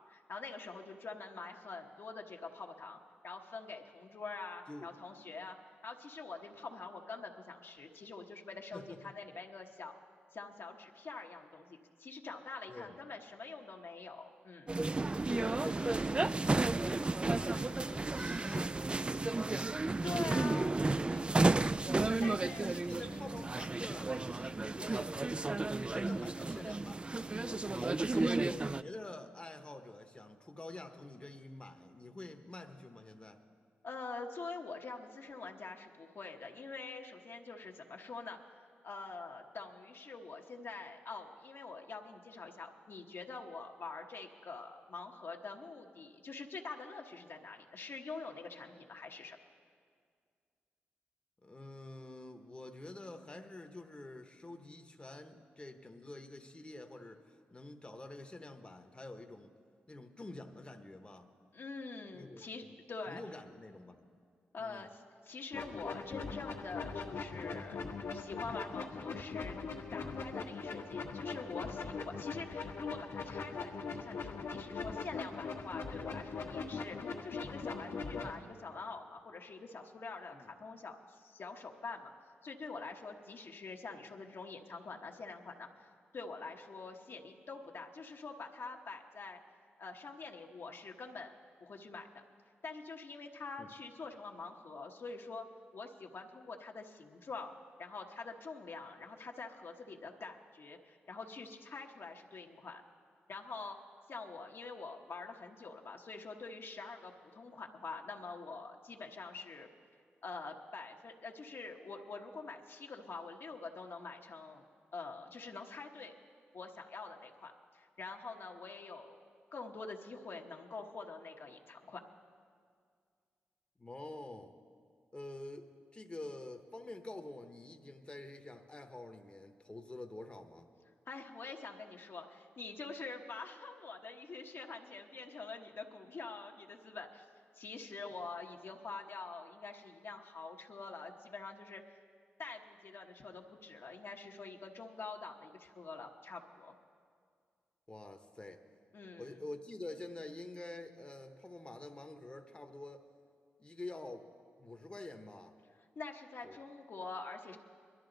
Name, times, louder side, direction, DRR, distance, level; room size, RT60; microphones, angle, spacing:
voice 1, 0.0-5.6 5.8-10.0 10.3-14.7 20.0-20.7 22.0-22.8 23.0-23.4 28.1-28.6 33.8-38.4 38.8-49.4 61.5-63.2 64.5-67.8 68.1-69.6 69.9-82.1 82.4-85.9 86.1-89.4 89.8-91.3 91.6-92.2 92.6-95.4 95.7-97.5 97.8-102.8 103.3-103.8 104.1-109.7 110.2-114.6 114.9-116.1 116.5-119.2 119.5-122.0 131.1-137.3 137.5-142.0 142.4-146.8 148.9-149.4 155.9-157.6, left 4 dB, 60° left, 2 dB, 1.1 m, -46 dB
voice 2, 8.7-9.1 12.7-13.0 15.3-21.8 22.4-25.6 25.9-28.0 28.4-33.4 51.4-59.5 59.9-61.3 62.1-62.8 63.1-64.1 64.6-64.9 80.3-80.5 93.6-93.7 123.8-124.6 125.1-130.7 138.0-138.1 147.9-148.6 149.2-153.0 153.6-154.3 154.6-155.6 156.4-156.6, left 2 dB, 25° left, 5 dB, 1.0 m, -48 dB
sound 1, 14.7-28.8, right 2 dB, 25° right, 0.3 m, -33 dB
sound 2, 65.5-78.3, left 4 dB, 80° left, 1.5 m, -41 dB
21.5 x 12.5 x 3.9 m, 2.1 s
cardioid pair, 55°, 5 cm